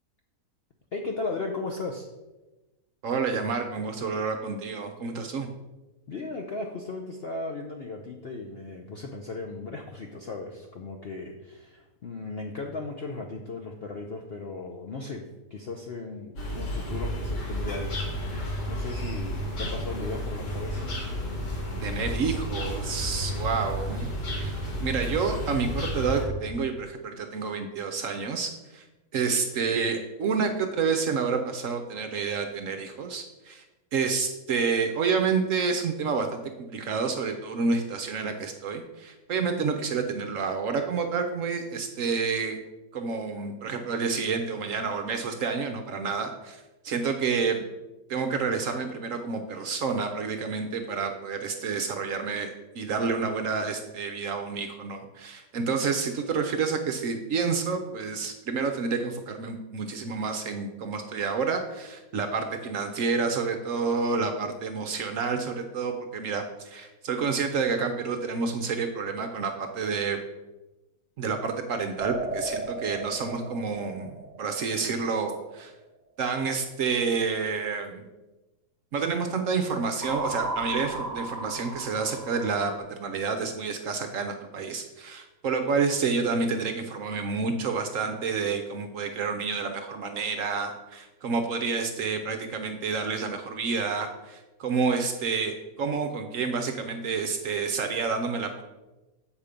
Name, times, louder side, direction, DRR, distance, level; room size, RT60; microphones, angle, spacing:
voice 1, 0.9-2.1 6.1-15.2 15.5-18.3 18.7-20.9, left 3 dB, 65° left, 2 dB, 0.6 m, -36 dB
voice 2, 3.0-5.5 21.8-24.1 24.3-28.9 29.1-33.6 33.9-42.6 42.9-47.6 48.1-52.5 52.7-70.2 71.2-75.7 76.2-78.0 78.9-98.6, right 5 dB, 65° right, 6 dB, 0.9 m, -29 dB
sound 1, 16.4-26.2, equal, 80° left, 2.3 m, -32 dB
Sonar pings assorted, 72.0-75.2 80.0-82.8, right 2 dB, 40° right, 0.6 m, -35 dB
7.0 x 4.8 x 5.1 m, 1.1 s
omnidirectional pair, 1.8 m